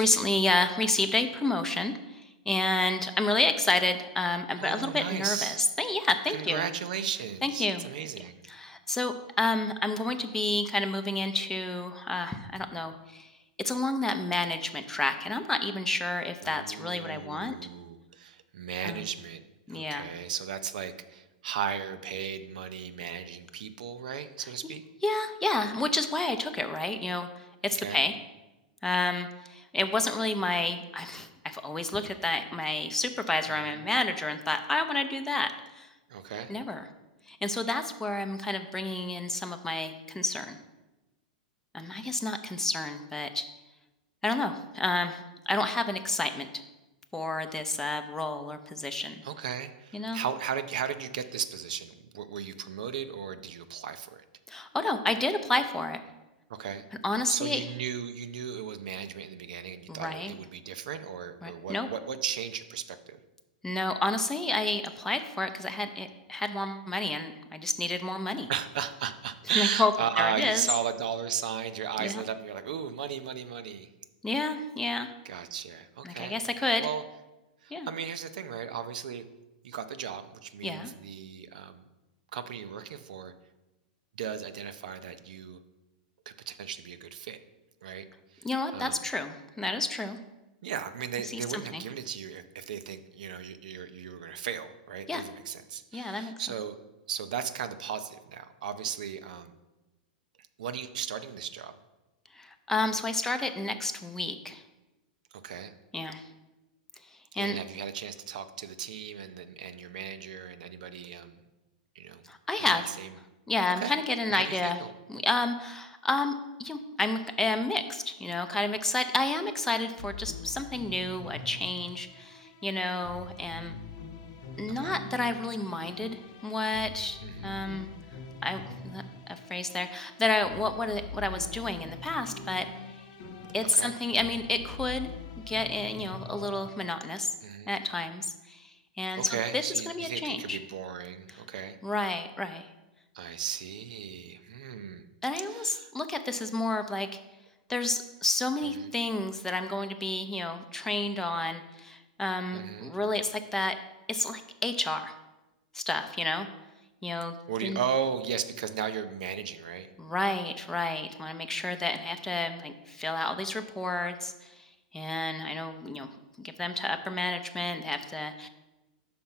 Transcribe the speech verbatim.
Recently uh, received a promotion, and I'm really excited, um, but a little Oh, bit nice. nervous. Thank, yeah, thank you, thank Congratulations. you. That's amazing. So um, I'm going to be kind of moving into, uh, I don't know, it's along that management track, and I'm not even sure if that's really what I want. Ooh, Um, management. yeah, Okay, so that's like higher paid money managing people, right? So to Y- speak? yeah, yeah, which is why I took it. Right, you know, it's the Okay. pay. Um, it wasn't really my. I've, I've always looked at that my supervisor or my manager and thought I want to do that. Okay. Never. And so that's where I'm kind of bringing in some of my concern. Um, I guess not concern, but I don't know. Um, I don't have an excitement for this uh, role or position. Okay. You know? How how did you how did you get this position? W- were you promoted or did you apply for it? Oh no, I did apply for it, Okay. but So you honestly, knew you knew it was management in the beginning and you thought it, it right, would be different or right. or what Nope. what what changed your perspective? No, honestly, I applied for it because I had it had more money and I just needed more money. Like, well, there it Uh, you is. saw the dollar signs, your eyes Yeah. lit up, and you're like, "Ooh, money, money, money." Yeah, yeah. Gotcha. Like, I Okay. guess I could. Well, Yeah. I mean, here's the thing, right? Obviously, you got the job, which Yeah. means the um, company you're working for does identify that you could potentially be a good fit, right? You know what? That's Um, true. That is true. yeah, I mean, I they, see they wouldn't have something. given it to you if, if they think you know you, you're you were going to fail, right? That Yeah. doesn't make sense. Yeah, that makes sense. So, so that's kind of the positive now. Obviously, um, when are you starting this job? Um, so I start it next week. Okay. Yeah. And And have you had a chance to talk to the team and then and your manager and anybody, um, you know, I in that have. same Yeah, I'm Okay. kind of getting an And how do you idea. feel? Um, um, you know, I'm, I'm mixed, you know, kind of excited. I am excited for just something new, a change, you know, and not that I really minded what Mhm. um I a phrase there that I what what I, what I was doing in the past, but it's Okay. something. I mean, it could get in, you know, a little monotonous Mhm. at times, and so Okay. this So is you going to you be a think it could be change. boring. Okay. Right, right. I see. Hmm. And I almost look at this as more of like there's so many Mhm. things that I'm going to be, you know, trained on. Um, Mhm. really, it's like that. It's like H R stuff, you know. You know, What do you getting Oh, yes, because now you're managing, right? right, right. Want to make sure that I have to like fill out all these reports, and I know, you know, give them to upper management. They have to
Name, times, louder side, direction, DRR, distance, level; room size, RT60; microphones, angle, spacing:
voice 1, 0.0-6.7 7.4-7.8 8.5-13.3 13.6-17.5 18.8-19.1 19.7-20.0 25.0-28.1 28.8-35.9 36.5-36.8 37.3-40.6 41.7-43.4 44.2-46.5 47.1-49.2 49.9-50.2 54.5-56.0 57.0-57.6 59.9-60.3 61.4-61.9 63.6-68.5 69.6-69.9 70.2-70.6 72.0-72.2 74.2-75.1 76.0-76.9 77.7-77.9 80.6-80.9 88.4-90.2 91.2-91.8 95.1-95.2 95.9-96.3 102.3-104.6 105.9-106.3 107.3-107.6 112.3-112.9 113.5-114.8 115.1-116.3 116.6-123.8 124.6-127.9 128.4-129.0 129.3-132.6 133.5-135.1 135.5-137.3 137.7-138.7 139.0-140.6 141.8-142.7 145.2-147.1 147.7-153.7 154.1-155.1 155.7-156.5 157.0-157.3 157.6-157.8 160.0-164.6 164.9-166.1 166.4-168.5, left 2 dB, 10° left, 8 dB, 0.6 m, -30 dB
voice 2, 4.5-5.7 6.3-8.4 16.4-19.4 19.7-24.8 27.7-28.0 33.5-33.8 36.1-36.5 49.2-54.2 56.5-56.8 57.3-63.2 68.5-73.9 75.2-76.3 76.8-77.0 77.6-79.2 79.6-81.8 82.3-83.3 84.2-85.6 86.3-87.4 87.8-88.1 88.3-88.5 88.7-89.0 90.6-96.8 97.1-99.5 100.6-101.8 105.3-105.7 107.3-111.4 112.0-112.3 112.6-113.2 113.7-113.9 114.3-114.9 124.7-125.0 127.2-127.6 131.3-131.6 133.7-133.9 137.4-137.7 139.1-141.8 143.1-145.1 145.5-145.9 148.6-148.9 152.5-152.9 157.5-159.9, right 8 dB, 75° right, 11 dB, 0.5 m, -35 dB
sound 1, 120.0-136.9, left 4 dB, 55° left, 0.7 m, -44 dB
5.8 x 4.2 x 5.5 m, 1.0 s
hypercardioid pair, 110°, 4 cm